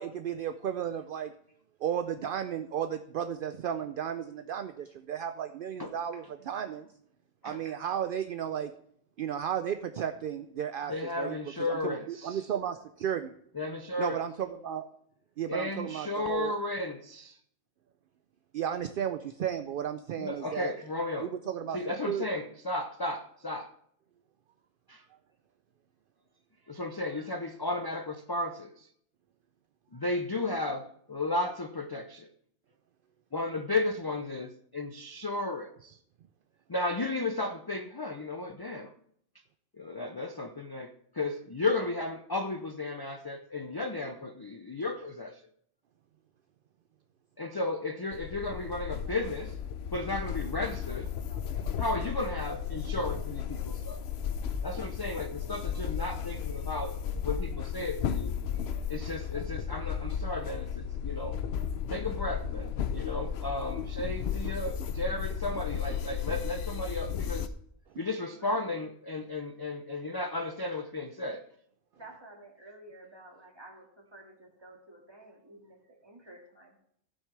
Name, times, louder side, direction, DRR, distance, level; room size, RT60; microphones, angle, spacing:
voice 1, 0.0-1.3 1.8-6.9 7.4-8.7 9.2-13.3 14.0-14.8 15.4-16.5 18.5-20.7 21.2-21.8 22.1-22.2 51.3-51.7 54.7-54.8 58.6-58.7, right 9 dB, 60° right, 8 dB, 0.7 m, -34 dB
voice 2, 10.9-12.4 13.5-14.2 15.5-17.4 20.2-21.3 21.7-23.7 24.9-25.0 26.7-28.9 29.9-32.3 33.3-36.0 36.7-38.9 39.8-45.4 47.4-49.6 49.9-51.1 51.8-54.0 54.6-57.0 57.2-58.4 58.9-61.4 61.9-67.5 68.0-71.4, left 2 dB, 30° left, 6 dB, 0.4 m, -34 dB
sound 1, 48.1-67.5, left 7 dB, 70° left, 0.9 m, -34 dB
voice 3, 72.0-76.8, right 1 dB, 25° right, 0 dB, 2.1 m, -51 dB
15.5 x 6.3 x 3.3 m, 0.68 s
omnidirectional pair, 1.1 m